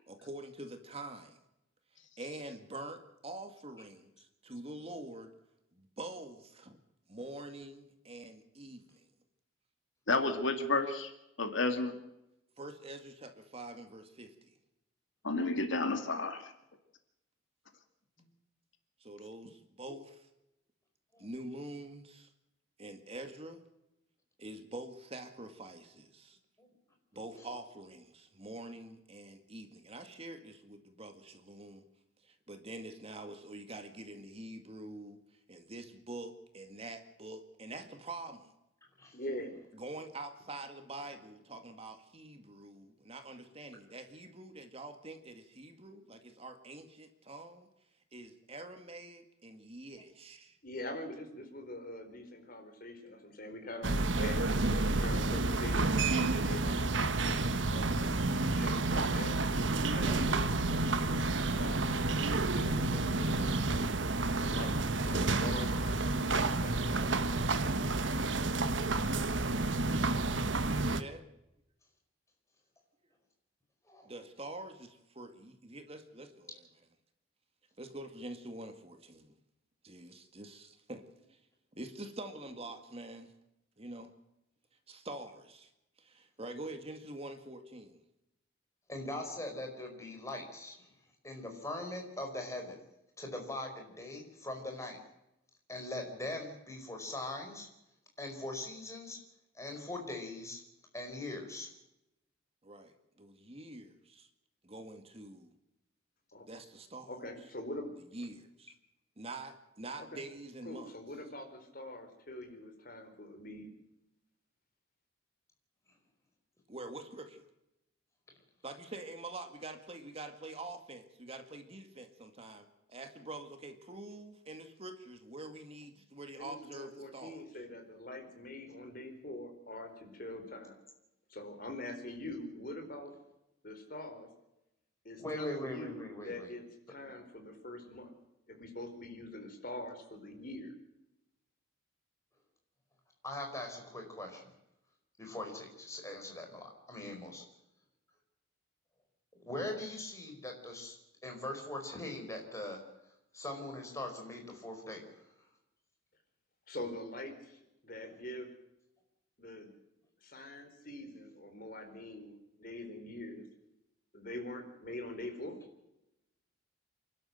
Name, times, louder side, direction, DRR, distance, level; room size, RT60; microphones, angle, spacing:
voice 1, 0.1-1.4 2.2-5.3 5.7-6.8 7.1-9.1 12.6-14.5 19.0-20.3 21.2-22.3 22.8-23.6 24.4-26.4 27.1-31.8 32.2-35.2 35.5-38.5 39.7-47.7 48.1-50.6 70.8-71.2 74.0-76.6 77.8-79.3 79.8-81.4 81.7-83.3 83.8-84.1 84.9-85.7 86.0-88.0 102.6-104.3 104.6-105.5 106.4-107.2 108.1-108.7 109.2-110.9 116.7-117.4 118.6-127.4, right 2 dB, 30° right, 7 dB, 2.0 m, -46 dB
voice 2, 10.1-11.1 11.4-12.0 15.2-16.5 19.9-20.0, left 3 dB, 75° left, 7 dB, 2.3 m, -31 dB
voice 3, 39.1-39.5 50.6-59.4 59.9-61.9 62.5-63.9 64.1-64.8 65.1-67.3 106.3-106.5 107.1-107.9 110.0-110.2 110.7-113.7 126.3-130.8 131.3-133.1 133.6-134.3 135.0-138.1 138.5-140.7 156.7-158.5 159.4-159.7 160.2-163.5 164.1-165.6, left 1 dB, 45° left, 5 dB, 4.5 m, -44 dB
sound 1, 53.8-71.0, right 2 dB, 70° right, 1.3 m, -30 dB
voice 4, 88.9-90.7 91.2-92.8 93.2-95.0 95.7-97.7 98.2-99.2 99.5-100.6 100.9-101.7 135.2-136.5 143.2-144.5 145.2-147.4 149.4-151.0 151.2-152.8 153.3-155.0, left 1 dB, 15° left, 3 dB, 4.9 m, -41 dB
28.0 x 12.0 x 7.8 m, 0.87 s
head